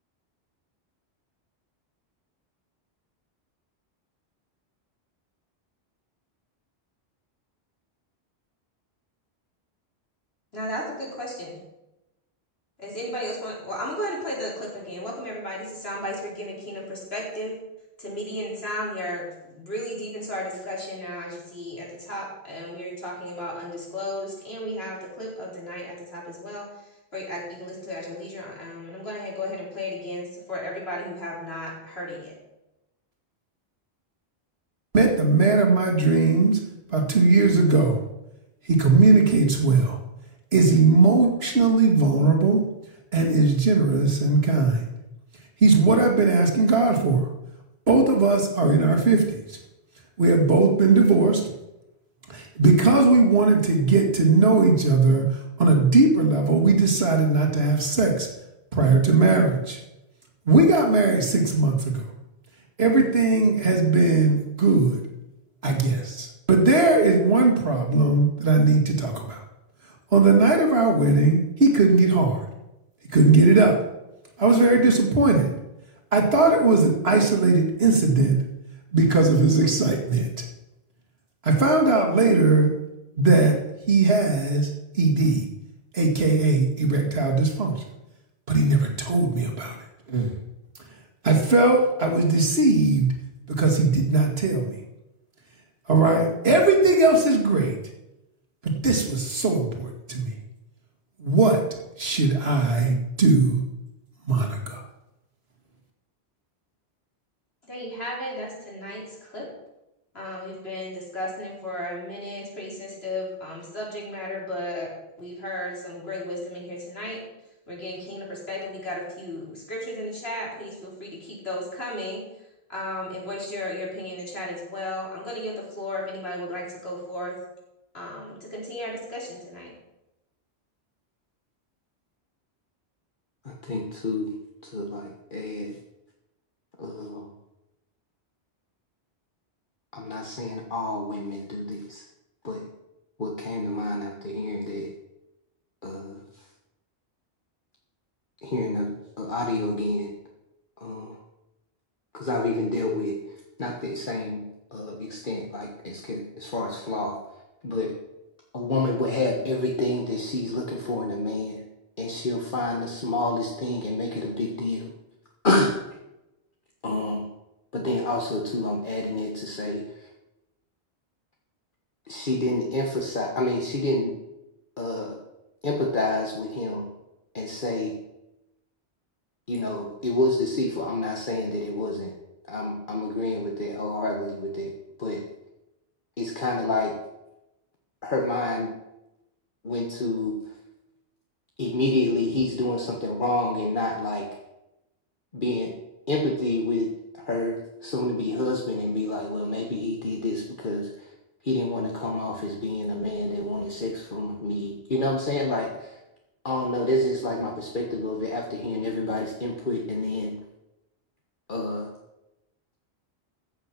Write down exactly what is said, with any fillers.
Now that was a good question. Does anybody else want? Well, I'm gonna go ahead and play the clip again. Welcome everybody. This is Soundbites for Giving Kingdom Perspective to Media and Sound. We are really deep into our discussion now, as you see at the top, and we are talking about Undisclosed, and we have the clip of the night at the top as well. For you can listen to it at your leisure. Um, and I'm going to go ahead and play it again for everybody who have not heard it yet. Met the man of my dreams about two years ago. He communicates well, is emotionally vulnerable, and is generous and kind. He's what I've been asking God for. Both of us are in our fifties. We have both been divorced. Because we wanted to get to know each other on a deeper level, we decided not to have sex prior to marriage. We got married six months ago. Everything has been good, I guess. But there is one problem that I need to talk about. On the night of our wedding, he couldn't get hard. He couldn't get it up. I was very disappointed. I thought it was an isolated incident because of his excitement. I found out later that he has E D, aka erectile dysfunction, but he never told me about it. Mm. I felt I was deceived because he did not tell me. All right, everything else is great, but this was so important to me. What should I do, Monica? There you have it. That's tonight's clip. Um, we've been discussing it for a minute. It's pretty sensitive um, subject matter, but we've heard some great wisdom in here tonight. We're getting kingdom perspective. We got a few scriptures in the chat. Please feel free to keep those coming um, and voice your, your opinion in the chat as well. I'm going to yield the floor if anybody would like to go forth um, to continue our discussion tonight. I think to, to like add, uh, I'm not saying all women do this, but what came to mind after hearing that, uh, hearing the, the audio again, because um, I've even dealt with, not the same uh, extent, like as, as far as flaw, but a woman would have everything that she's looking for in a man, and she'll find the smallest thing and make it a big deal. um, but then also, too, I'm adding it to say, she didn't emphasize, I mean, she didn't uh, empathize with him and say, you know, it was deceitful. I'm not saying that it wasn't. I'm, I'm agreeing with that, wholeheartedly with that. But it's kind of like her mind went to immediately he's doing something wrong and not like being empathy with her soon-to-be husband and be like, well, maybe he did this because he didn't want to come off as being a man that wanted sex from me. You know what I'm saying? Like, I don't know. This is like my perspective of it after hearing everybody's input, and then uh,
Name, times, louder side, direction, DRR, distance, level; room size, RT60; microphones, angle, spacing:
voice 1, 10.5-11.6 12.8-17.6 18.0-26.7 27.1-32.3 107.6-109.5 110.1-114.9 115.2-117.2 117.7-122.2 122.7-127.4 127.9-129.7, left 1 dB, 65° left, -4 dB, 5.0 m, -34 dB
voice 2, 34.9-36.6 36.9-38.0 38.7-40.0 40.5-42.6 43.1-44.9 45.6-47.3 47.9-49.6 50.2-51.4 52.3-55.2 55.6-58.3 58.7-59.8 60.5-62.0 62.8-65.0 65.6-69.4 70.1-72.4 73.1-73.8 74.4-75.5 76.1-78.4 78.9-80.5 81.4-82.7 83.2-83.6 83.9-84.7 84.9-85.5 85.9-87.7 88.5-89.8 90.1-90.3 91.2-93.1 93.5-94.8 95.9-97.8 98.6-100.3 101.2-101.6 102.0-103.6 104.3-104.8, right 3 dB, 65° right, 2 dB, 2.4 m, -19 dB
voice 3, 133.5-134.3 134.6-135.8 136.8-137.3 139.9-142.0 142.4-142.7 143.2-144.9 145.8-146.2 148.4-150.1 150.8-151.2 152.1-153.2 153.6-154.5 154.7-157.2 157.6-157.9 158.5-161.6 162.0-164.9 165.4-165.8 166.8-167.3 167.7-170.1 172.1-174.1 174.8-175.2 175.6-176.9 177.3-178.0 179.5-182.1 182.5-184.7 185.0-185.2 186.2-186.9 188.0-188.7 189.6-190.4 191.6-194.3 195.3-195.7 196.1-196.9 197.1-201.1 201.4-205.9 206.4-210.4 211.5-211.9, left 2 dB, 50° left, 1 dB, 1.6 m, -28 dB
15.0 x 8.1 x 5.9 m, 0.93 s
omnidirectional pair, 1.1 m